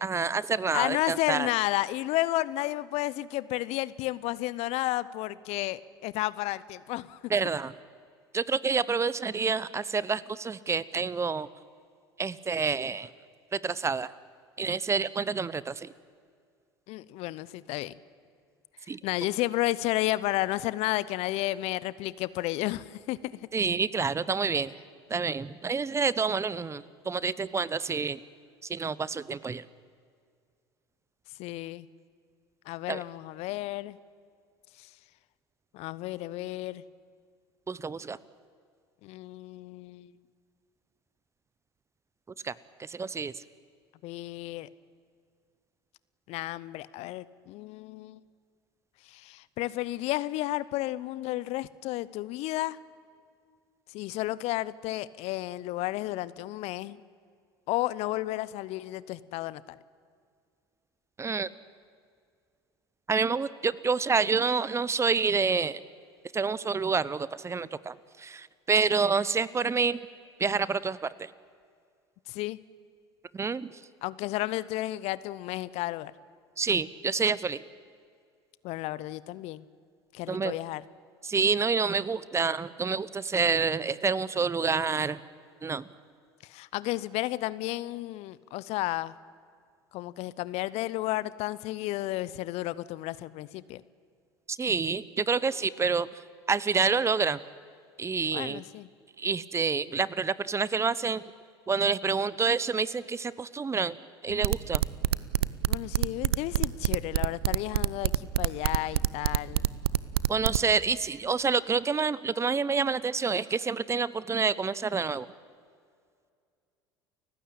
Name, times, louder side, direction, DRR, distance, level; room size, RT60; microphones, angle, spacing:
voice 1, 0.0-1.5 7.3-7.7 8.3-11.5 12.2-13.1 13.5-14.1 14.6-15.9 18.9-19.0 23.5-24.7 25.1-28.2 28.7-29.6 32.9-33.0 37.7-38.2 42.4-42.5 42.9-43.3 61.2-61.5 63.1-65.8 66.3-70.0 70.4-71.1 73.3-73.7 76.6-77.6 80.3-80.6 81.2-85.2 85.6-85.8 94.5-96.1 96.5-97.4 98.0-98.6 99.2-101.2 101.7-103.9 104.2-104.8 110.3-115.3, right 5 dB, 20° right, 19 dB, 0.8 m, -28 dB
voice 2, 0.7-7.2 16.9-18.0 19.0-23.3 31.4-31.9 32.7-34.0 34.8-34.9 35.7-36.8 39.0-40.1 44.0-44.7 46.3-48.2 49.0-52.8 53.9-57.0 57.7-59.8 72.3-72.6 74.0-76.1 78.6-79.6 80.1-80.8 86.4-89.1 89.9-93.8 98.3-98.9 105.7-109.7, left 17 dB, 55° left, 19 dB, 0.8 m, -32 dB
sound 1, 104.3-110.6, right 13 dB, 80° right, 0.6 m, -25 dB
29.5 x 16.0 x 8.8 m, 2.2 s
hypercardioid pair, 70°, 13 cm